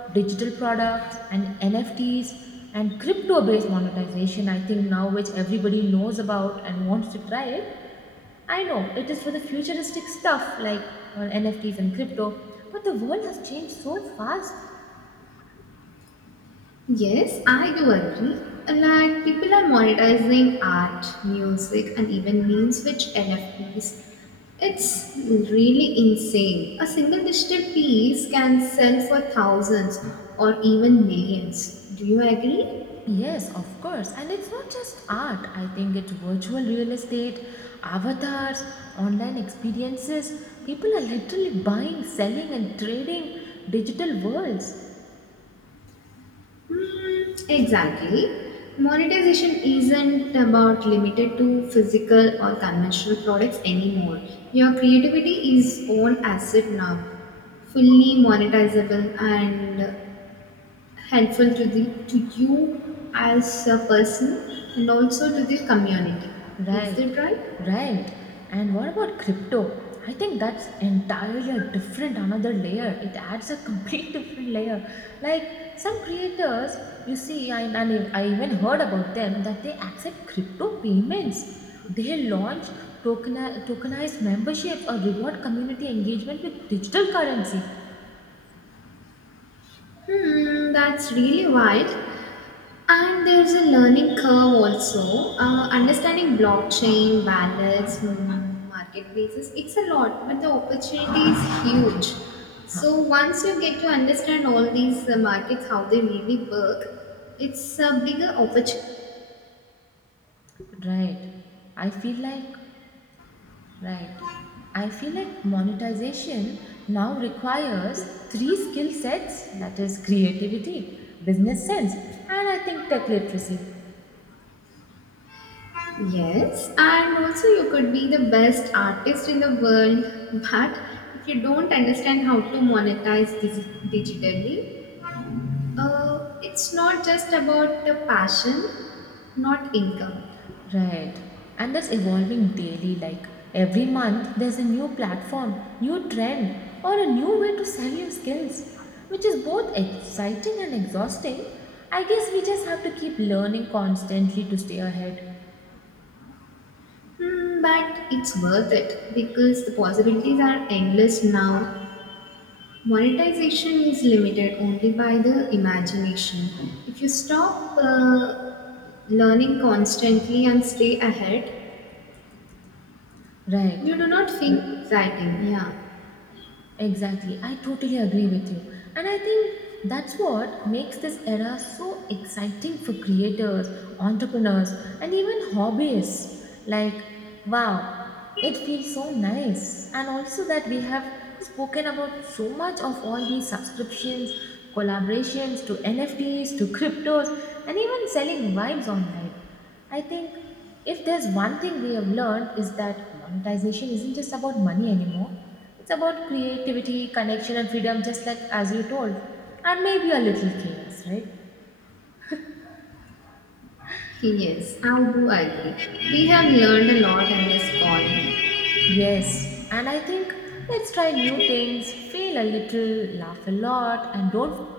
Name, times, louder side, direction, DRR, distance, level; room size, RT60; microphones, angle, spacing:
voice 1, 0.1-2.3 2.7-7.7 8.5-10.8 11.1-12.3 12.7-14.5 22.5-22.6 33.1-44.7 56.3-56.4 66.4-67.1 67.6-76.8 77.1-81.4 81.9-87.7 90.0-90.1 102.7-102.8 110.6-111.2 111.8-112.5 113.8-114.1 114.7-120.9 121.2-122.0 122.3-123.6 125.3-125.7 140.3-155.2 173.5-173.8 176.8-186.3 186.7-187.0 187.4-187.9 188.4-191.3 191.6-199.4 199.9-200.3 200.8-205.3 205.9-209.2 209.6-211.3 212.2-212.8 213.3-213.4 213.8-214.2 216.1-216.2 218.9-224.6, left 1 dB, 10° left, 5 dB, 1.0 m, -26 dB
voice 2, 16.9-18.4 18.7-23.7 24.6-31.7 32.0-32.7 46.7-48.3 48.8-54.2 54.5-57.0 57.7-59.9 61.0-62.7 63.1-66.2 66.7-67.4 71.6-71.7 90.1-91.9 92.9-102.2 102.8-106.8 107.4-107.5 107.8-108.7 114.2-114.4 115.1-115.2 125.7-130.7 131.3-134.6 135.0-138.7 139.4-140.2 157.2-158.9 159.1-161.7 162.8-168.4 169.1-171.4 173.8-174.6 174.9-175.7 188.4-188.5 193.2-193.4 194.0-194.4 214.2-219.5 221.2-221.5, left 3 dB, 80° left, 9 dB, 0.8 m, -20 dB
26.0 x 19.0 x 5.1 m, 2.5 s
head